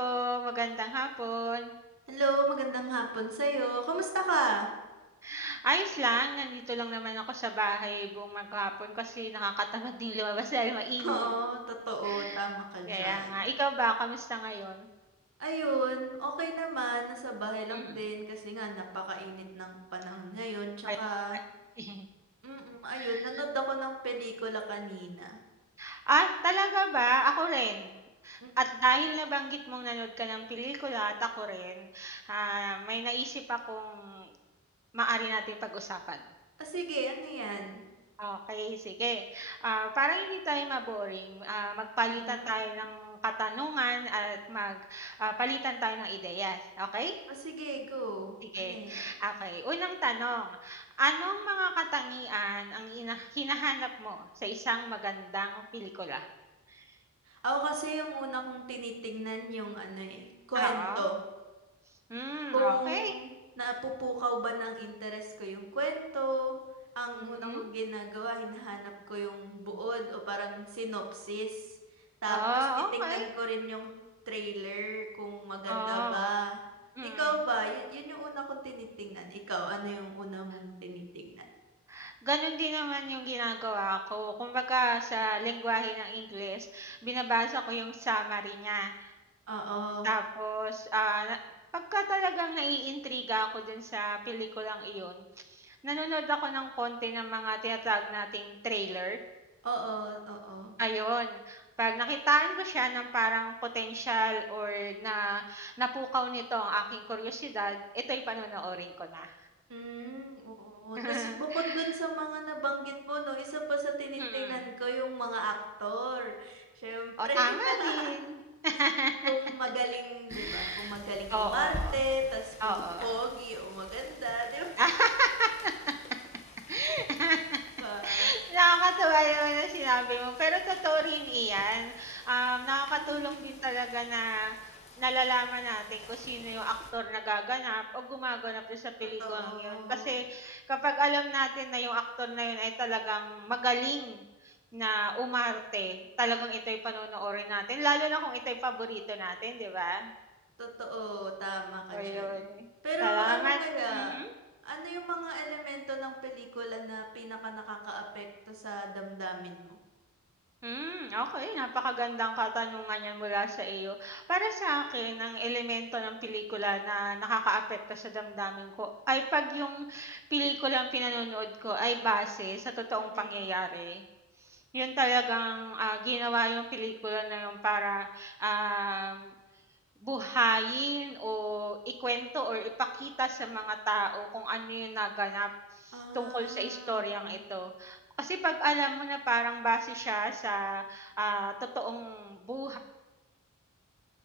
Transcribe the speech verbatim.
Hello, magandang hapon. Hello, magandang hapon sa'yo. Kamusta ka? Ayos lang, nandito lang naman ako sa bahay buong maghapon kasi nakakatamad ding lumabas dahil mainit. Oo, totoo. Tama ka Kaya diyan. nga, ikaw ba, kamusta ngayon? Ayun, okey naman. Nasa bahay lang Mm. din kasi nga napakainit ng panahon ngayon Kaya tsaka nga eh. mm, ayun nanood ako ng pelikula kanina. Ah, talaga ba? Ako rin. Hmm. At dahil nabanggit mong nanood ka ng pelikula at ako rin, ah, may naisip akong maaari nating pag-usapan. Ah, sige ano 'yan? Okey, sige. Ah, para hindi tayo ma-boring, ah, magpalitan Mm. tayo ng katanungan at mag ah, palitan tayo ng ideya, okey? Oh, sige go. Ano Sige, 'yan? okey. Unang tanong, anong mga katangian ang ina hinahanap mo sa isang magandang pelikula? Ako kasi yung una kong tinitingnan yung ano, eh, kuwento. Oo. Hmm, Kung okey. napupukaw ba ng interes ko yung kuwento, ang una kong Mm. ginagawa hinahanap ko yung buod o parang synopsis. Tapos Ah, titingnan okey. ko rin yung trailer kung maganda ba. Oh, Ikaw mm. ba, yun yun yung una kong tinitingnan, ikaw ano yung una mong tinitingnan? Gano'n din naman yung ginagawa ko. Kumbaga sa lengguwahe ng Ingles, binabasa ko yung summary niya. Oo. Tapos, ah, na pagka talagang naiintriga ako dun sa pelikulang iyon, nanonood ako ng konti ng mga tinatawag nating trailer. Oo, oo. Ayun, 'pag nakitaan ko siya ng parang potensyal or na napukaw nito ang aking kuryusidad, ito'y panonoorin ko na. Hmm, oo. Tas bukod dun sa mga nabanggit mo 'no, isa pa sa tinitingnan Mm. ko yung mga aktor. Oh, Siyempre tama din. kung magaling 'di ba, kung magaling Oo. umarte tas kung Oo. pogi o maganda, 'di ba? Oo. Nakakatuwa naman ang sinabi mo, pero totoo rin iyan. Um, nakakatulong din talaga na nalalaman natin kung sino yung aktor na gaganap o gumaganap dun sa pelikulang yun. Kasi Totoo. kapag alam natin na yung aktor na yun ay talagang magaling na umarte, talagang ito'y panonoorin natin, lalo na kung ito'y paborito natin, 'di ba? Totoo, tama ka diyan. Ayun, Pero ano salamat. kaya, Mm. ano yung mga elemento ng pelikula na pinakanakakaapekto sa damdamin mo? Hmm, okey. Napakagandang katanungan 'yan mula sa iyo. Para sa akin, ang elemento ng pelikula na nakakaapekto sa damdamin ko ay 'pag yung pelikulang pinanonood ko ay base sa totoong pangyayari. Yun talagang, ah, ginawa yung pelikula na yun para, um, buhayin o ikuwento or ipakita sa mga tao kung ano yung naganap tungkol sa Ah. istoryang ito. Kasi 'pag alam mo na parang base siya sa, ah, totoong buha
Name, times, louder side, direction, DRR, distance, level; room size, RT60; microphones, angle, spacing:
voice 1, 0.0-1.7 5.2-11.3 12.0-12.4 12.9-14.9 17.7-17.9 20.8-21.0 21.3-21.4 21.8-22.1 23.0-23.2 25.8-28.0 28.2-34.3 34.9-36.2 38.2-47.1 48.5-56.3 56.7-56.8 60.6-61.0 62.1-63.1 67.2-67.7 72.3-73.3 75.7-76.2 77.0-77.3 81.9-89.1 90.0-91.4 91.7-95.2 95.6-99.2 100.8-109.3 111.0-111.9 114.2-114.6 117.2-118.4 118.6-119.3 120.3-121.0 121.3-121.9 122.6-123.2 124.8-125.7 126.7-127.6 128.0-150.1 151.9-152.7 153.0-153.6 153.9-154.3 160.6-174.0 174.7-179.3 180.0-185.5 185.8-192.8, right 2 dB, 15° right, 7 dB, 0.6 m, -32 dB
voice 2, 2.1-4.7 11.0-13.5 15.4-21.4 22.4-25.4 28.4-28.5 36.6-37.9 42.1-42.5 47.3-49.1 57.3-61.2 62.5-63.3 63.6-66.5 66.9-71.7 72.2-72.6 72.9-73.9 74.3-76.7 77.0-81.5 89.5-90.1 99.6-100.7 109.7-118.2 119.3-124.7 127.8-128.3 133.0-133.5 139.2-140.1 150.6-152.5 152.8-154.2 154.6-159.8 173.0-173.3 185.9-187.4, right 2 dB, 75° right, 4 dB, 1.4 m, -35 dB
Rain, 120.3-136.9, left 2 dB, 30° left, 1.1 m, -48 dB
11.0 x 7.9 x 4.0 m, 1.1 s
head